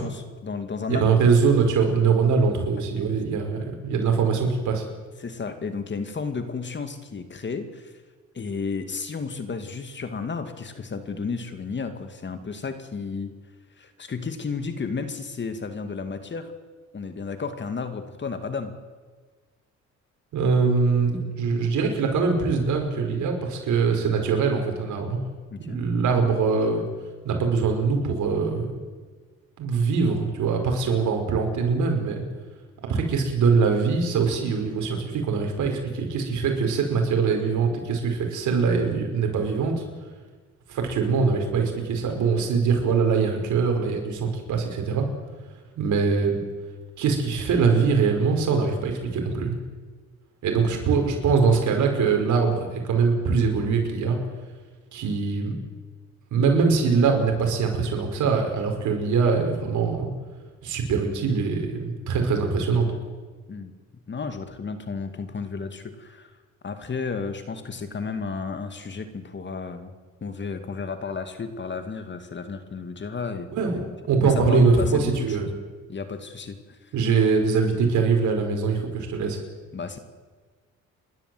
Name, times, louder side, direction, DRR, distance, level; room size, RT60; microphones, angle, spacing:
voice 1, 0.0-1.3 5.2-7.9 8.3-13.3 13.8-16.5 16.9-18.7 25.5-25.8 42.3-42.5 63.5-63.7 64.1-66.3 66.6-69.9 70.2-73.5 74.2-75.5 75.9-76.9 79.7-80.0, left 5 dB, 40° left, 8 dB, 2.2 m, -32 dB
voice 2, 0.9-4.8 20.3-25.2 25.6-26.8 27.2-28.7 29.6-32.2 32.9-39.8 40.7-45.1 45.7-46.4 47.0-49.6 50.4-54.2 54.9-55.6 56.3-60.1 60.6-62.9 73.5-73.7 74.1-75.5 76.9-79.4, right 5 dB, 75° right, 3 dB, 5.1 m, -23 dB
29.5 x 12.5 x 7.9 m, 1.4 s
cardioid pair, 90°, 30 cm